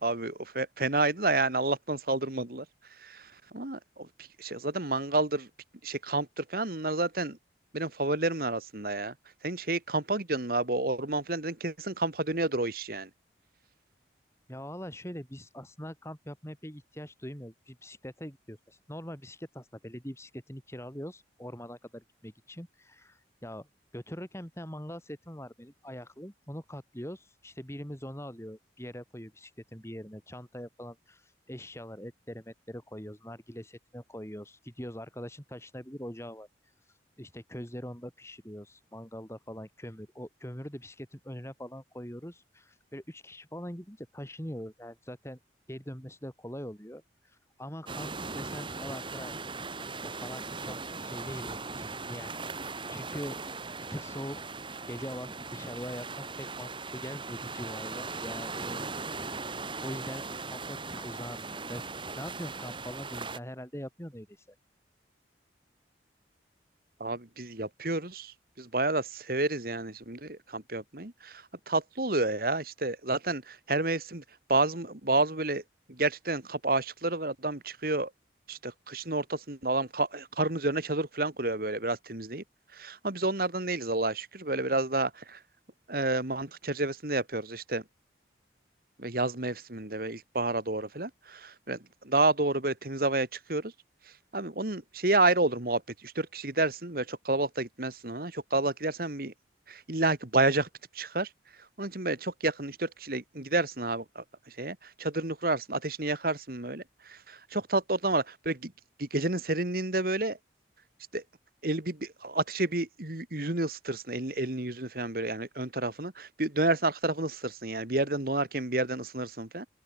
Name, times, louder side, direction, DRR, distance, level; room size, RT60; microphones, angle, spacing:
voice 1, 0.0-2.7 3.0-4.1 4.4-5.5 5.8-7.4 7.7-9.1 9.4-13.1 67.0-74.2 74.5-75.6 75.9-78.1 78.5-82.4 82.7-85.4 85.9-87.8 89.0-91.8 92.0-93.7 94.3-99.3 99.7-100.7 100.9-101.3 101.8-104.2 104.6-108.7 109.0-110.4 111.1-111.2 111.6-119.7, right 2 dB, 50° right, 2.1 m, -30 dB
voice 2, 14.5-23.7 23.9-45.4 45.7-49.4 49.7-52.3 52.9-54.5 54.9-58.8 59.1-61.9 62.2-64.5, equal, 15° left, 4.8 m, -43 dB
sound 1, 47.9-63.4, right 3 dB, 25° right, 2.9 m, -39 dB
open air
head